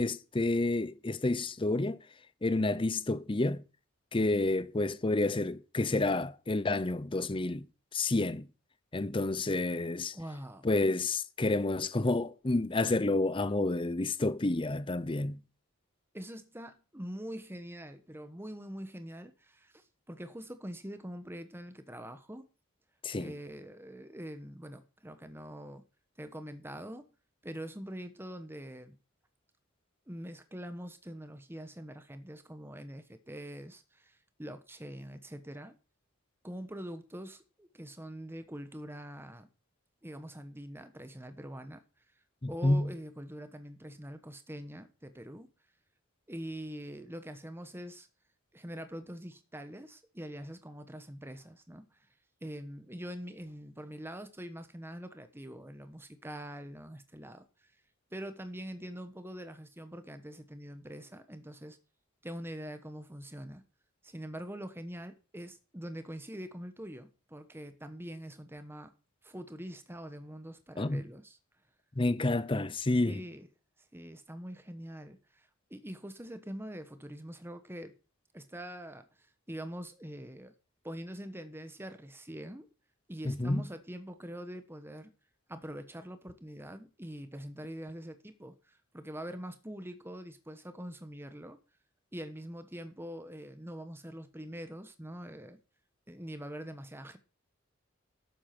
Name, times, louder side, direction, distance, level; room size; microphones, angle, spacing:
voice 1, 0.0-2.0 2.4-3.6 4.1-7.7 7.9-8.5 8.9-10.1 10.6-15.4 23.0-23.3 42.4-42.9 70.8-71.0 72.0-73.2 83.3-83.6, left 2 dB, 25° left, 0.6 m, -29 dB
voice 2, 10.1-10.7 16.1-22.5 23.1-25.8 26.2-27.1 27.4-29.0 30.1-35.8 36.4-39.5 40.0-41.8 42.5-45.5 46.3-48.1 48.5-52.0 52.4-57.7 58.1-61.8 62.2-63.6 64.0-68.9 69.2-71.4 73.1-73.5 73.9-77.9 78.3-80.5 80.8-82.7 83.1-85.1 85.5-91.6 92.1-95.6 96.1-97.2, equal, 10° right, 1.2 m, -44 dB
12.0 x 8.5 x 6.0 m
head